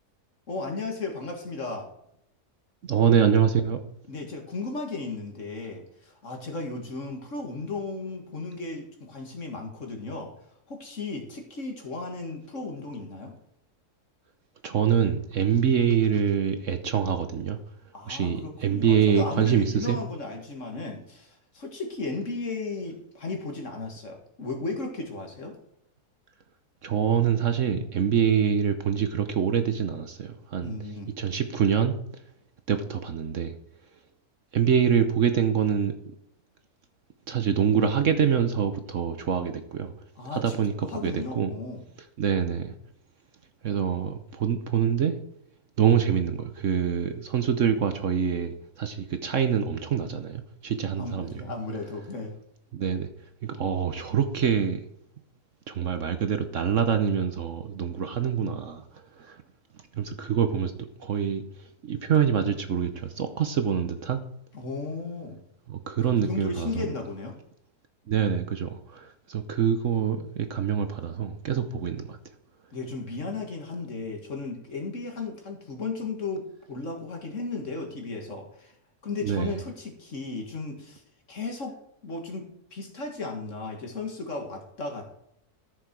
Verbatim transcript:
어, 안녕하세요. 반갑습니다. 어, 네, 안녕하세요. 네, 제가 궁금한 게 있는데, 아, 제가 요즘 프로 운동 보는 게 좀 관심이 많거든요. 혹시 특히 좋아하는 프로 운동 있나요? 저는 엔비에이를 애청하거든요. 아, 혹시 그렇군요. 저도 엔비에이 관심 아무래도 있으세요? 유명한 건 알지만은, 솔직히 엔비에이 많이 보진 않았어요. 왜, 왜 그렇게 좋아하세요? 저는 사실 엔비에이를 본지 그렇게 오래되진 않았어요. 한 음, 이천십구 년 때부터 봤는데, 엔비에이를 보게 된 거는 사실 농구를 하게 되면서부터 좋아하게 됐고요. 아, 하다 보니까 직접 보게 하군요. 됐고, 오. 네네. 그래서 본- 보는데 너무 재밌는 거예요. 그 선수들과 저희의 사실 그 차이는 엄청 나잖아요. 실제 하는 아무래도, 사람들과. 아무래도, 네. 네네. 그러니까 어 저렇게 정말 말 그대로 날아다니면서 농구를 하는구나. 그러면서 그걸 보면서 또 거의 이 표현이 맞을지 모르겠지만 서커스 보는 듯한 오, 뭐 그, 그런 그 느낌을 정도로 받아서 신기했나 보네요. 네네 그죠. 그래서 그거에 감명을 받아서 계속 보고 있는 것 같아요. 네, 좀 미안하긴 한데 저는 엔비에이 한, 한 두 번 정도 보려고 하긴 했는데요, 티비에서. 근데 저는 네. 솔직히 좀 계속 뭐 좀 비슷하지 않나. 이제 선수가 왔다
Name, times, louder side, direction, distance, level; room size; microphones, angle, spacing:
voice 1, 0.5-1.9 4.1-10.3 10.7-13.3 17.9-25.6 30.6-31.1 40.2-40.6 40.8-41.8 51.0-52.3 64.5-65.4 66.2-67.4 72.7-78.7 79.0-81.0 81.3-81.8 82.0-85.2, left 3 dB, 50° left, 2.2 m, -35 dB
voice 2, 2.8-3.8 14.6-17.6 18.1-20.0 26.8-30.7 31.2-32.0 32.7-33.5 34.5-36.0 37.3-39.9 40.3-41.5 42.2-42.7 43.6-45.2 45.8-51.4 52.7-53.1 53.4-54.8 55.7-58.8 59.2-59.4 59.9-60.7 61.0-61.4 61.8-64.2 65.7-66.9 68.1-72.2 79.2-79.6, right 8 dB, 55° right, 1.1 m, -25 dB
13.5 x 6.7 x 4.7 m
omnidirectional pair, 1.7 m